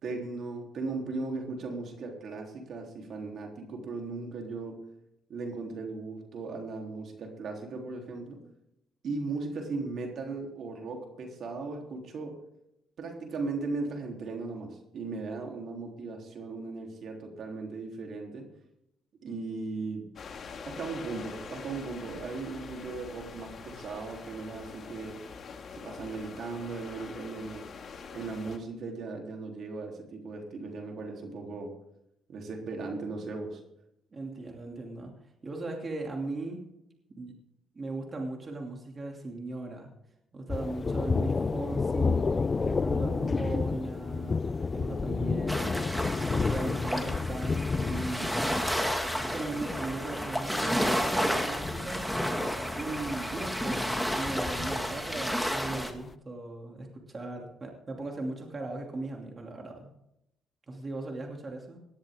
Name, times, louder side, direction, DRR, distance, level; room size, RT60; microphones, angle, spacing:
voice 1, 0.0-4.8 5.3-8.4 9.0-12.4 13.0-18.5 19.2-20.1 20.7-25.2 25.7-27.7 28.1-31.8 32.3-33.6 42.9-43.6, right 3 dB, 60° right, 2 dB, 3.5 m, -37 dB
sound 1, 20.2-28.6, left 5 dB, 50° left, 2.2 m, -44 dB
voice 2, 34.1-35.1 35.4-36.6 37.1-37.3 37.7-39.9 40.3-42.3 42.6-44.4 44.7-45.9 46.3-48.4 49.1-52.0 52.7-59.9 60.7-61.8, right 2 dB, 35° right, 1 dB, 2.8 m, -38 dB
Thunder, 40.5-56.0, left 4 dB, 30° left, 0.5 m, -32 dB
sound 2, 45.5-55.9, equal, ahead, 2.1 m, -31 dB
19.0 x 13.0 x 3.7 m, 0.82 s
cardioid pair, 90°, 0 cm